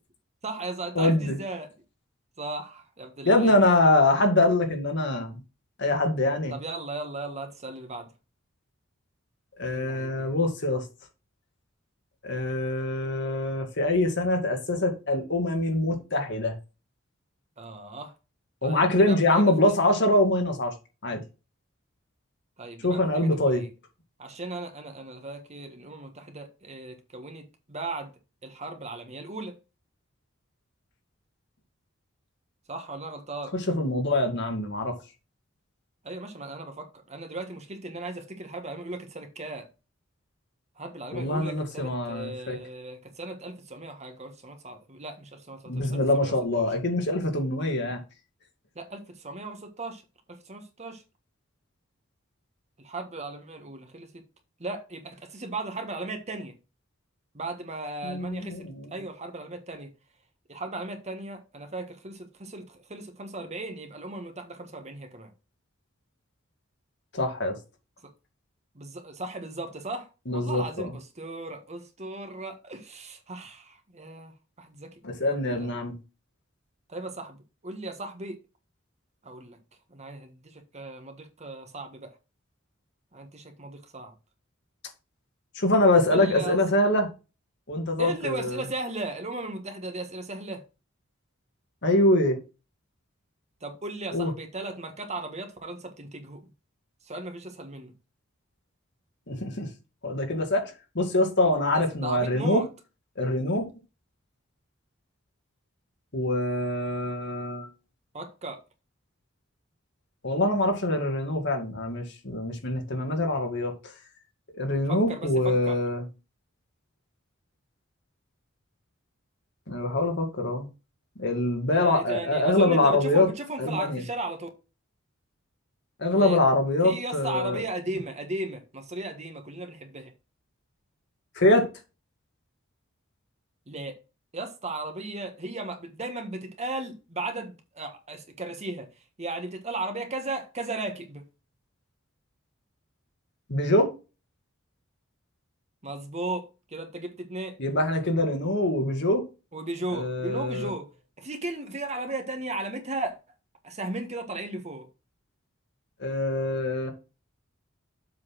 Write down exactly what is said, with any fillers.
صح يا صاحبي، انت عرفت ودي ازاي؟ صح يا ابن يا ابني، اللعيبه. انا حد قال لك ان انا اي حد طب يعني؟ يلا يلا يلا، هات السؤال اللي بعده. ابن اللعيبه. أه بص يا اسطى. أه في اي سنة تأسست الأمم المتحدة؟ اه طيب ومعاك كده رينج يا عم، فرق بلس في. عشرة وماينس عشرة عادي. طيب بما شوف انا انك قلبي طيب. جاوبتني، عشان انا انا انا فاكر ان الامم المتحده آه، اتكونت بعد الحرب العالميه الاولى. صح ولا انا غلطان؟ تخش في الموضوع يا ابن عم، معرفش. ايوه ماشي، ما انا بفكر. انا دلوقتي مشكلتي ان انا عايز افتكر الحرب العالميه الاولى كانت سنه كام. الحرب العالميه والله انا الاولى كانت نفسي سنه ما مش فاكر. آه، كانت سنه ألف وتسعمية وحاجه، ألف وتسعمية وتسعة، لا مش ألف وتسعمية وتسعتاشر، بسم الله ما شاء الله، ألف وتسعمية وستاشر. اكيد مش ألف وثمانمائة يعني. لا ألف وتسعمية وستاشر، ألف وتسعمية وستاشر. الحرب العالميه الاولى خلصت. لا يبقى اتاسست بعد الحرب العالميه الثانيه، بعد ما المانيا خسرت. ايوه الحرب العالميه الثانيه. الحرب العالميه الثانيه انا فاكر خلصت خلصت خلصت خمسة وأربعين، يبقى الامم المتحده خمسة وأربعين هي كمان. صح يا اسطى. بالز... صح بالظبط صح، والله بالظبط العظيم اه. اسطوره اسطوره. يا واحد ذكي. اسألني يا ابن يلا. عم. طيب يا صاحبي قول لي يا صاحبي. اقول لك انا عايز اديشك مضيق صعب بقى. هديشك مضيق صعب. شوف انا قول بسألك لي يا اسئلة ص... سهلة وانت ايه تقعد اللي هو اسئله ت- سهله؟ الامم المتحده دي اسئله سهله؟ ايوه. طب قول لي يا قول. صاحبي، ثلاث ماركات عربيات فرنسا بتنتجهم. السؤال مفيش اسهل منه. هو ده كده سهل؟ بص يا اسطى، وانا ده, عارف ده نوع عبيط الرينو. موت. الرينو و فكر. والله انا ما اعرفش غير الرينو فعلا، انا مش مش من اهتماماتي العربيات. فكر الرينو بس و فكر. انا بحاول افكر اهو. الباقي الع- ايه تاني؟ اغلب اظن انت بتشوفهم العربيات بتشوفهم في الع... في المانيا. الشارع على طول. اغلب ايه؟ في العربيات يس عربيه آه، قديمه قديمه مصريه قديمه كلنا بنحبها. فيات. لا يا اسطى، عربيه هي ما- دايما بتتقال بعدد آه، كراسيها. يعني بتتقال عربيه كذا كذا راكب. بيجو. مظبوط كده، انت جبت اتنين. يبقى احنا كده رينو وبيجو. وبيجو رينو آه، بيجو. في كلمه في عربيه تانية علامتها سهمين كده طالعين لفوق. آه،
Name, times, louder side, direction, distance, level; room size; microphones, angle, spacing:
voice 1, 0.4-1.7 2.4-3.6 6.5-8.1 9.7-10.3 17.6-18.1 18.6-19.5 22.6-23.7 24.2-28.1 28.4-29.6 32.7-33.5 36.0-39.7 40.8-46.7 48.7-50.0 50.3-51.0 52.8-54.2 54.6-56.5 57.3-59.9 60.5-65.3 68.0-68.1 68.7-75.0 75.3-75.7 76.9-78.4 79.2-79.6 79.9-82.1 83.1-84.1 86.1-86.6 88.0-90.6 93.6-96.4 97.1-97.9 101.7-102.7 108.1-108.6 114.9-115.8 121.7-124.5 126.1-126.4 126.8-130.1 133.7-134.0 134.3-138.9 139.2-141.2 145.8-147.6 149.5-150.9 151.2-153.2 153.6-154.9, right 2 dB, 35° right, 1.5 m, -36 dB
voice 2, 1.0-1.4 3.3-5.4 5.8-6.5 9.6-10.8 12.2-16.5 18.6-20.7 21.0-21.2 22.8-23.6 33.7-34.9 41.1-42.6 45.7-48.0 58.0-59.0 67.1-67.6 70.3-70.9 75.0-75.9 85.6-87.1 87.7-88.6 91.8-92.4 94.1-94.3 99.3-99.7 100.0-100.6 101.0-102.6 103.2-103.7 106.1-107.7 110.2-113.7 114.6-116.0 119.7-120.7 121.2-123.3 123.6-124.0 126.0-127.6 131.4-131.7 143.5-143.9 147.6-149.2 149.9-150.7 156.0-156.9, left 1 dB, 60° left, 2.1 m, -24 dB
7.6 x 4.0 x 6.2 m
head